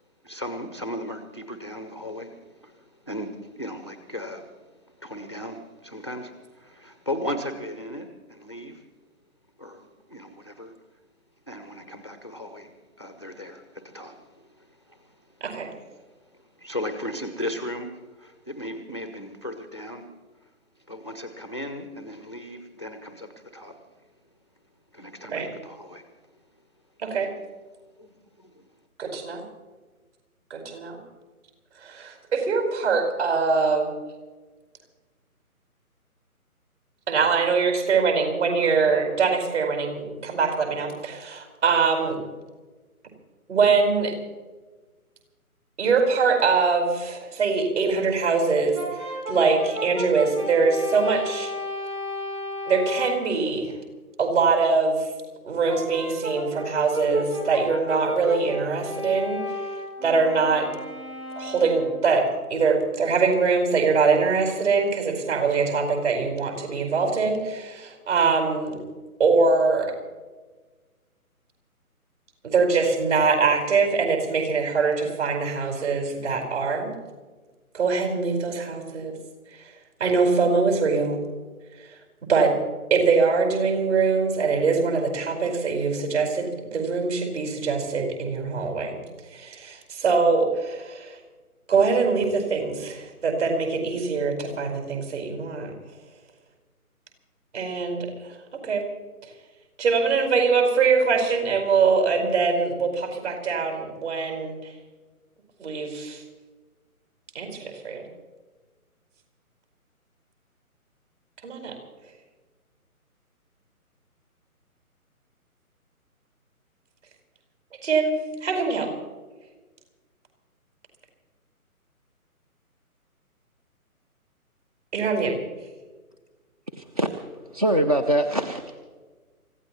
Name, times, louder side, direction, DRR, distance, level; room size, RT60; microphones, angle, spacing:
voice 1, 0.2-8.8 9.6-10.8 11.5-15.4 15.9-20.1 20.4-20.5 20.9-23.9 24.9-26.1 28.0-28.7, left 1 dB, 20° left, 7 dB, 0.6 m, -37 dB
voice 2, 27.0-27.3 29.0-29.4 30.5-31.0 31.8-33.9 37.1-42.2 43.5-44.1 45.8-51.5 52.7-53.7 54.2-55.1 55.5-59.7 60.0-60.7 61.3-68.8 69.2-69.9 72.4-76.9 77.7-79.2 79.5-79.7 80.0-81.2 81.8-81.9 82.3-82.5 82.9-89.0 89.3-91.2 91.7-95.7 97.5-98.4 98.6-98.9 99.8-104.7 105.6-106.2 107.4-108.1 111.4-111.7 117.8-118.9 124.9-125.3, right 4 dB, 50° right, 3 dB, 5.0 m, -23 dB
Brass instrument, 48.7-53.3 55.7-62.0, left 1 dB, 85° right, 7.2 m, -33 dB
voice 3, 126.7-127.1 127.5-128.7, right 1 dB, 25° right, 6 dB, 0.6 m, -23 dB
28.5 x 16.0 x 3.1 m, 1.3 s
figure-of-eight pair, 145°, 44 cm